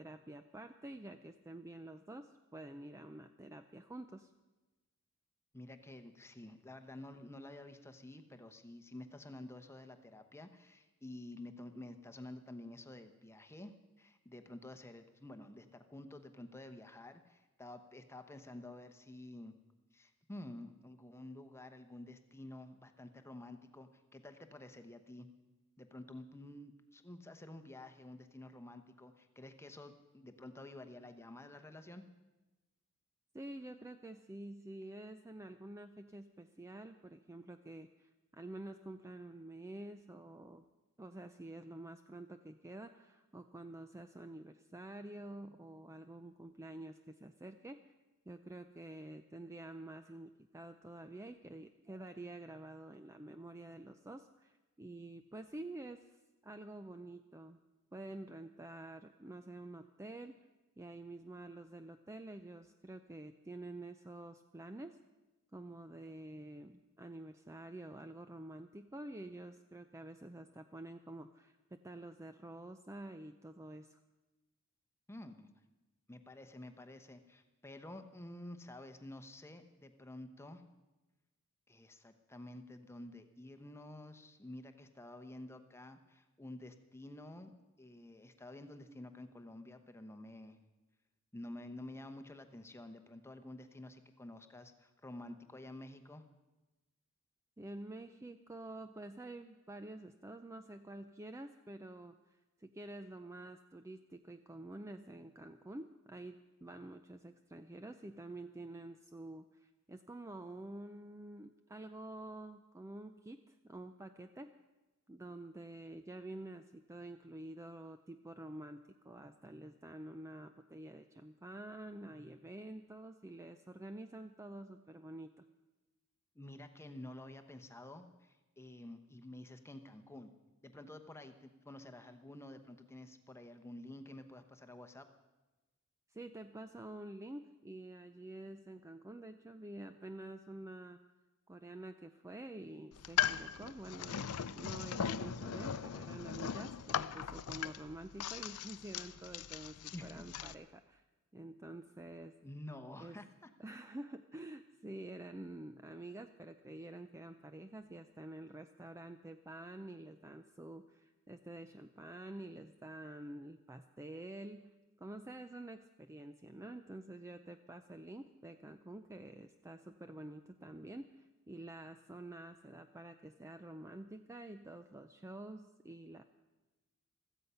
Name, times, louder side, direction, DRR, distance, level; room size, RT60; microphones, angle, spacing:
voice 1, 0.0-4.3 33.3-40.6 41.0-47.8 48.3-56.0 56.4-57.6 57.9-60.4 60.8-65.0 65.5-74.0 97.6-114.5 115.1-125.4 136.1-141.0 141.5-151.0 151.3-152.3 153.0-153.2 153.6-164.7 165.0-176.2, right 1 dB, 15° right, 8 dB, 0.4 m, -49 dB
voice 2, 5.5-19.6 19.9-25.3 25.8-32.0 75.1-75.5 76.1-80.6 81.7-87.5 87.8-90.6 91.3-96.2 126.3-130.3 130.6-135.1 149.9-150.2 152.4-153.5, left 1 dB, 10° left, 7 dB, 0.9 m, -50 dB
sound 1, 142.9-150.5, left 9 dB, 85° left, 0.5 m, -39 dB
16.5 x 14.0 x 5.6 m, 1.1 s
head